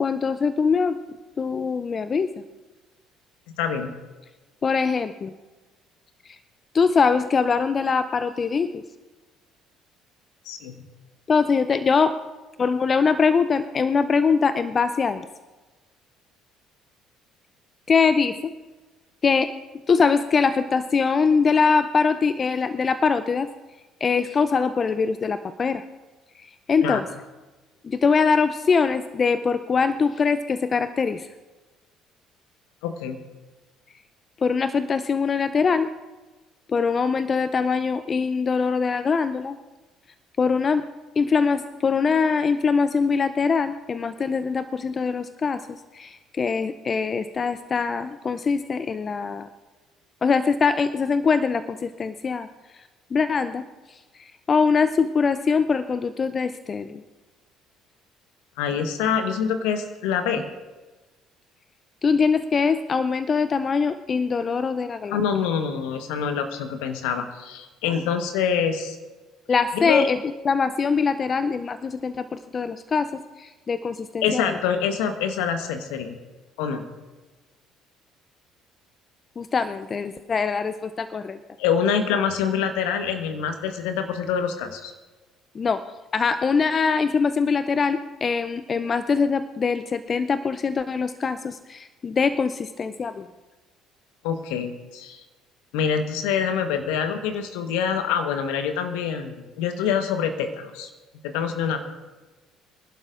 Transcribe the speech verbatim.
Pues entonces tú me, tú me avisas. Está bien. Por ejemplo, tú sabes que hablaron de la parotiditis. Sí. Entonces yo, te, yo formulé una pregunta, en una pregunta en base a eso. ¿Qué dice? Que tú sabes que la afectación de la, paroti, eh, de la parótidas es causada por el virus de la papera. Entonces, no. yo te voy a dar opciones de por cuál tú crees que se caracteriza. Ok. Por una afectación unilateral, por un aumento de tamaño indoloro de la glándula, por una, inflama- por una inflamación bilateral en más del setenta por ciento de los casos, que eh, esta, esta consiste en la, o sea, se, está, se, se encuentra en la consistencia blanda, o una supuración por el conducto de Stenning. Ahí esa, yo siento que es la B. ¿Tú entiendes que es aumento de tamaño indoloro de la glándula? Ah, no, no, no, no, esa no es la opción que pensaba. Entonces... La C dime, es inflamación bilateral en más del setenta por ciento de los casos de consistencia. Exacto, esa, esa la C sería, ¿o no? Justamente, esa era la respuesta correcta. ¿Una inflamación bilateral en el más del setenta por ciento de los casos? No, ajá, una inflamación bilateral en, en más del, del setenta por ciento de los casos de consistencia blanda. Ok. Mira, entonces déjame ver, de algo que yo he estudiado, ah, bueno, mira, yo también, yo he estudiado sobre tétanos, tétanos neonatal.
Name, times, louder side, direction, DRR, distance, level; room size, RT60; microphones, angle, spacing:
voice 1, 0.0-1.0 1.4-2.3 4.6-5.3 6.7-8.8 11.3-12.2 12.6-15.2 17.9-18.4 19.2-19.5 19.9-23.5 24.0-25.8 26.7-27.1 27.8-31.3 34.4-35.9 36.7-39.6 40.4-40.8 41.2-45.6 45.9-49.5 50.2-52.5 53.1-53.6 53.9-54.0 54.5-57.0 62.0-65.2 69.5-70.2 70.5-73.1 73.4-74.6 79.4-81.4 85.5-85.8 86.1-93.3, left 5 dB, 40° left, 11 dB, 0.5 m, -22 dB
voice 2, 3.6-4.0 10.4-10.8 26.8-27.0 32.8-33.2 58.6-60.4 65.1-69.0 69.7-70.1 74.2-76.2 76.6-76.9 81.6-84.9 94.2-95.2 95.7-100.9 101.2-101.8, left 7 dB, 70° left, 7 dB, 1.2 m, -25 dB
25.5 x 11.5 x 2.6 m, 1.2 s
hypercardioid pair, 55°, 0 cm